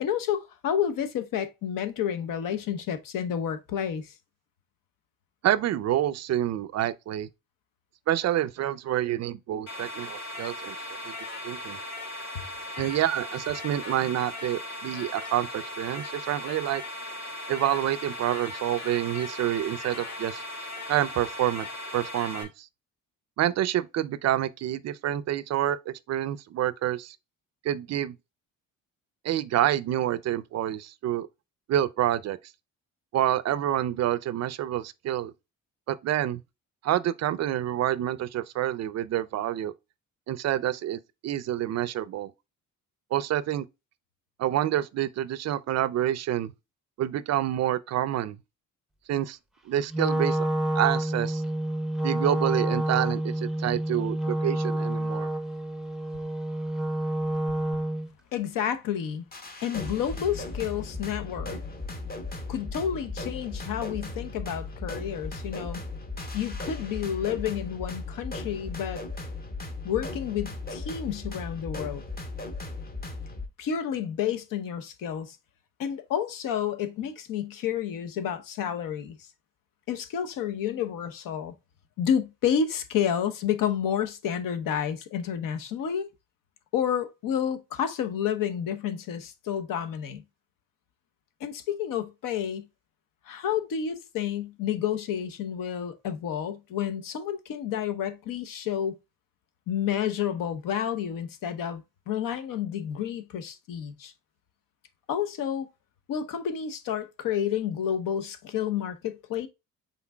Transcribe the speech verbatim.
And also, how will this affect mentoring relationships in the workplace? Hybrid roles seem likely, especially in fields where you need both technical skills and strategic thinking. And yeah, assessment might not be be a counter experience differently, like evaluating problem solving history instead of just current performance. performance. Mentorship could become a key differentiator. Experienced workers could give a guide newer to employees through real projects, while everyone builds a measurable skill. But then, how do companies reward mentorship fairly with their value instead as it's easily measurable? Also, I think I wonder if the traditional collaboration will become more common since the skill-based access the globally and talent isn't tied to location anymore. Exactly. And global skills network could totally change how we think about careers. You know, you could be living in one country but working with teams around the world purely based on your skills. And also, it makes me curious about salaries. If skills are universal, do pay scales become more standardized internationally? Or will cost of living differences still dominate? And speaking of pay, how do you think negotiation will evolve when someone can directly show measurable value instead of relying on degree prestige? Also, will companies start creating global skill marketplace?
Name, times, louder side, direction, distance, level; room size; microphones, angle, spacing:
voice 1, 0.0-4.1 58.3-59.2 59.6-61.6 62.5-65.8 66.3-69.0 69.8-72.0 73.6-75.4 75.8-79.2 79.9-81.5 82.0-86.1 86.7-90.2 91.4-92.6 93.3-98.9 99.7-104.1 105.1-105.7 106.1-109.5, left 9 dB, 75° left, 0.9 m, -30 dB
voice 2, 5.4-7.3 8.1-10.8 11.0-11.1 11.4-11.8 12.8-16.8 17.5-20.4 20.9-21.7 21.9-22.7 23.4-27.2 27.6-28.2 29.2-31.3 31.7-32.4 33.1-35.3 35.9-36.4 36.8-39.7 40.3-42.3 43.1-43.7 44.4-46.5 47.0-48.4 49.1-49.4 49.7-50.5 50.7-51.4 52.0-55.3, right 12 dB, 50° right, 0.4 m, -28 dB
sound 1, 9.7-22.4, left 1 dB, 55° left, 2.0 m, -38 dB
Wind instrument woodwind instrument, 49.9-58.1, right 1 dB, ahead, 0.5 m, -28 dB
sound 2, 59.3-73.5, left 3 dB, 30° left, 0.9 m, -37 dB
5.9 x 3.9 x 2.2 m
cardioid pair, 145°, 33 cm